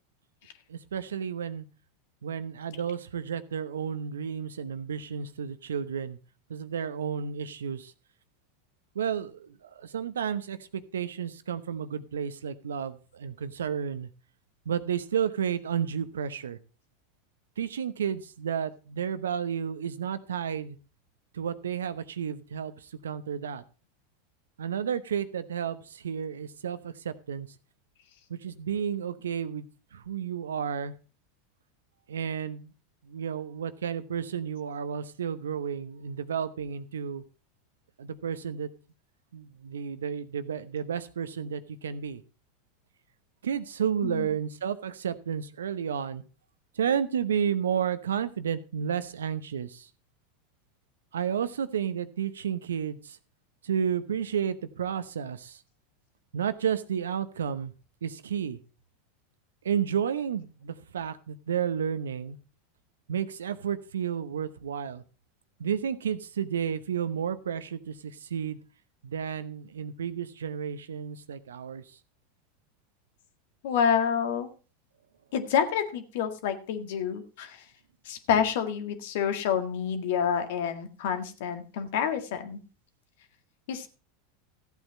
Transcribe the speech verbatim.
especially when when adults project their own dreams and ambitions to the children because of their own issues. Well, sometimes expectations come from a good place like love and concern, but they still create undue pressure. Teaching kids that their value is not tied to what they have achieved helps to counter that. Another trait that helps here is self acceptance, which is being okay with who you are and you know what kind of person you are while still growing and developing into the person that the the the, be- the best person that you can be. Kids who Mhm. learn self-acceptance early on tend to be more confident and less anxious. I also think that teaching kids to appreciate the process, not just the outcome, is key. Enjoying the fact that they're learning makes effort feel worthwhile. Do you think kids today feel more pressure to succeed than in previous generations like ours? Well, it definitely feels like they do, especially with social media and constant comparison. You, s-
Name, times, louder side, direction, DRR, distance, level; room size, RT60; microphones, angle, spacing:
voice 1, 0.7-1.7 2.2-6.2 6.5-7.9 8.9-14.1 14.7-16.6 17.6-20.8 21.3-22.7 23.0-23.6 24.6-27.5 28.3-29.7 29.9-30.9 32.1-32.7 33.0-37.2 38.0-38.7 39.3-42.2 43.4-46.2 46.8-49.9 51.1-53.2 53.6-55.6 56.3-57.7 58.0-58.6 59.6-62.4 63.1-65.0 65.6-68.6 69.0-71.8, right 8 dB, 80° right, 14 dB, 0.9 m, -32 dB
voice 2, 73.6-74.5 75.3-77.6 78.1-82.6 83.7-83.9, left 8 dB, 65° left, 8 dB, 1.8 m, -28 dB
14.5 x 8.3 x 4.0 m, 0.34 s
hypercardioid pair, 90°, 0 cm